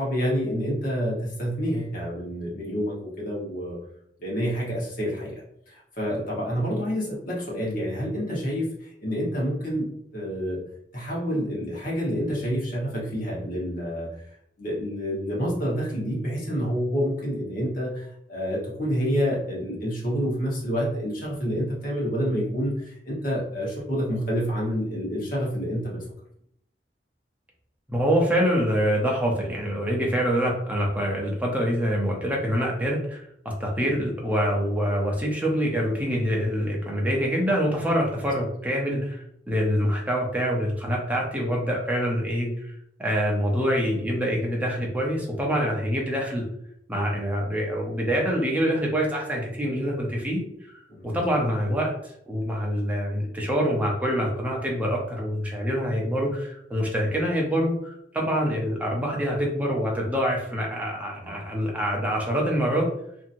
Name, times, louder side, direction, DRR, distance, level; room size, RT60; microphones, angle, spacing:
voice 1, 0.0-3.8 4.2-5.3 5.7-10.6 10.9-14.1 14.6-26.0 33.8-33.9 38.2-38.3 50.9-51.1 61.1-61.3, equal, 50° left, -5 dB, 1.2 m, -28 dB
voice 2, 27.9-33.2 33.6-39.2 39.5-42.5 43.0-46.4 46.9-50.4 51.0-62.9, equal, 10° right, -2 dB, 0.6 m, -25 dB
2.8 x 2.6 x 2.6 m, 0.74 s
head